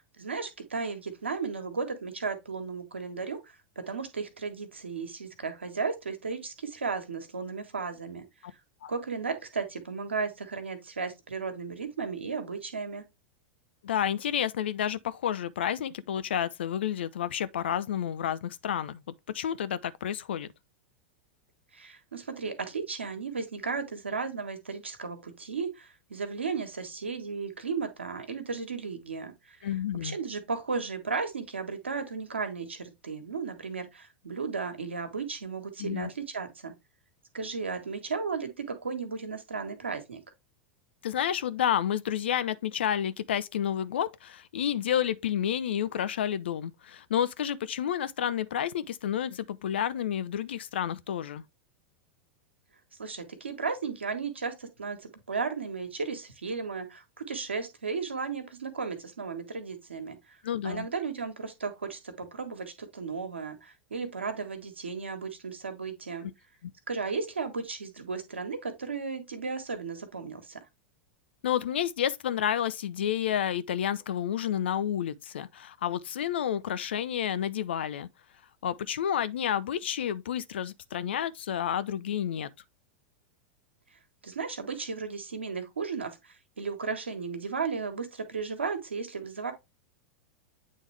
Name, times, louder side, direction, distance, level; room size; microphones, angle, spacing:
voice 1, 0.2-8.2 8.9-13.0 21.7-29.7 30.0-36.7 37.3-40.2 53.0-60.4 60.6-66.3 66.9-70.6 84.2-89.5, right 5 dB, 85° right, 1.4 m, -35 dB
voice 2, 13.8-19.0 19.3-20.5 29.6-30.2 35.8-36.1 41.0-51.4 60.4-60.9 66.2-66.3 71.4-78.1 78.6-82.5, left 9 dB, 70° left, 0.6 m, -30 dB
8.5 x 3.5 x 3.3 m
figure-of-eight pair, 95°, 6 cm